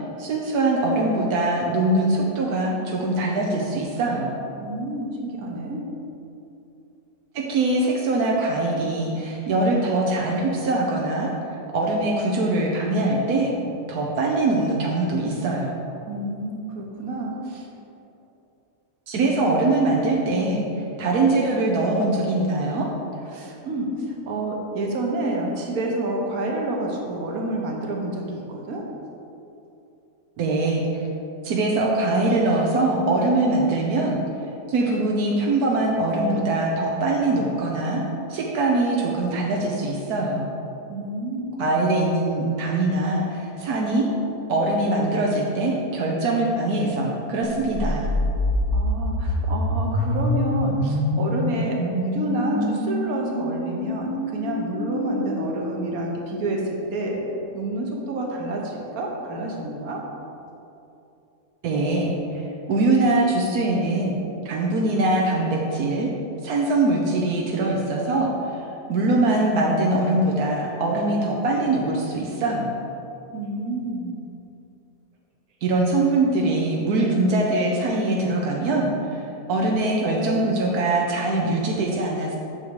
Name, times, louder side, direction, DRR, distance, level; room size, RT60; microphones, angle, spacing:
voice 1, 0.2-4.4 7.3-11.3 11.7-13.5 13.9-15.7 19.1-20.6 21.0-22.9 30.4-30.9 31.4-34.2 34.7-38.0 38.3-40.5 41.6-44.1 44.5-48.1 61.6-64.2 64.4-66.1 66.4-68.6 68.9-72.8 75.6-78.9 79.5-82.3, right 2 dB, 90° right, -2 dB, 1.4 m, -22 dB
voice 2, 4.5-5.8 16.1-17.7 23.3-28.9 40.9-41.4 48.7-57.2 57.5-60.0 73.3-74.3, right 1 dB, 70° right, 0 dB, 1.7 m, -29 dB
sound 1, 47.5-57.5, left 1 dB, 65° left, 1.6 m, -26 dB
8.4 x 6.6 x 4.8 m, 2.7 s
omnidirectional pair, 1.6 m